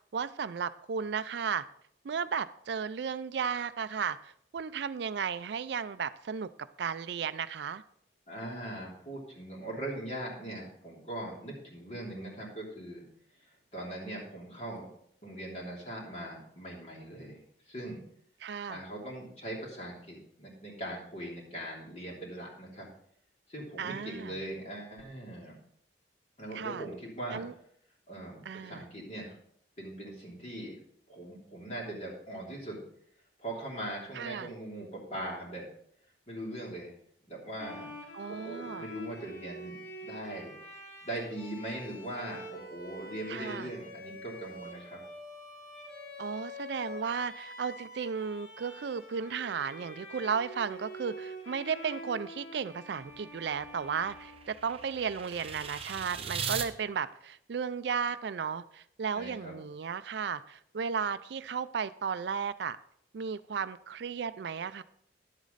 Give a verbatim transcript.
ว่าสำหรับคุณนะคะเมื่อแบบเจอเรื่องยากอะค่ะคุณทำยังไงให้ยังแบบสนุกกับการเรียนนะคะอาพูดถึงเรื่องยากเนี่ยผมก็นึกถึงเรื่องหนึ่งนะครับก็คือตอนนั้นเนี่ยผมเข้าโรงเรียนนานาชาติมาใหม่ๆเลยซึ่งค่ะอ่าเขาต้องใช้ภาษาอังกฤษในในการคุยในการเรียนเป็นหลักนะครับซึ่งผมอาไม่เก่งเลยอาแล้วแล้วค่ะผมคิดว่างั้นเอ่ออาภาษาอังกฤษเนี่ยเป็นเป็นสิ่งที่ผมผมน่าจะแบบอ่อนที่สุดพอเข้ามาช่วงแรกก็ค่ะงูๆปลาๆแบบไม่รู้เรื่องเลยแบบว่า อ๋อโอ้โฮไม่รู้ว่าจะเรียนได้ได้ดีไหมหรือว่าโอ้โฮเรียนไม่ได้ค่ะ เรื่องอันนี้ก็กังวลนะครับอ๋อแสดงว่าเอาจริงๆก็คือพื้นฐานอย่างที่คุณเล่าให้ฟังก็คือไม่ได้เป็นคนที่เก่งภาษาอังกฤษอยู่แล้วแต่ว่าจะต้องไปเรียนโรงเรียนนานาชาติมันก็เลยเป็นแบบเรื่องยากอะเนาะแล้วอย่างใช่ครับงี้อะค่ะเวลาที่เข้าไปตอนแรกอะมีความเครียดไหมอะคะ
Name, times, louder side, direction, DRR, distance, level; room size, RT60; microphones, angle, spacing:
voice 1, 0.1-1.6 2.0-7.8 18.4-18.8 23.8-24.4 26.5-26.8 27.3-27.5 28.4-28.8 34.1-34.5 38.1-38.9 43.3-43.7 46.2-62.8 63.1-64.8, right 6 dB, 65° right, 14 dB, 0.4 m, -34 dB
voice 2, 8.3-13.0 13.7-14.8 15.2-17.4 17.7-18.0 18.7-22.9 23.5-25.6 26.4-27.4 28.1-29.3 29.8-30.8 31.1-32.8 33.4-35.7 36.3-36.9 37.3-37.9 38.3-40.5 41.0-45.0 59.1-59.5, right 1 dB, 35° left, -3 dB, 3.2 m, -40 dB
Bowed string instrument, 37.6-55.0, equal, 70° left, 2.5 m, -46 dB
sound 1, 53.1-56.7, right 6 dB, 30° right, 0.8 m, -39 dB
11.0 x 8.2 x 4.0 m, 0.68 s
head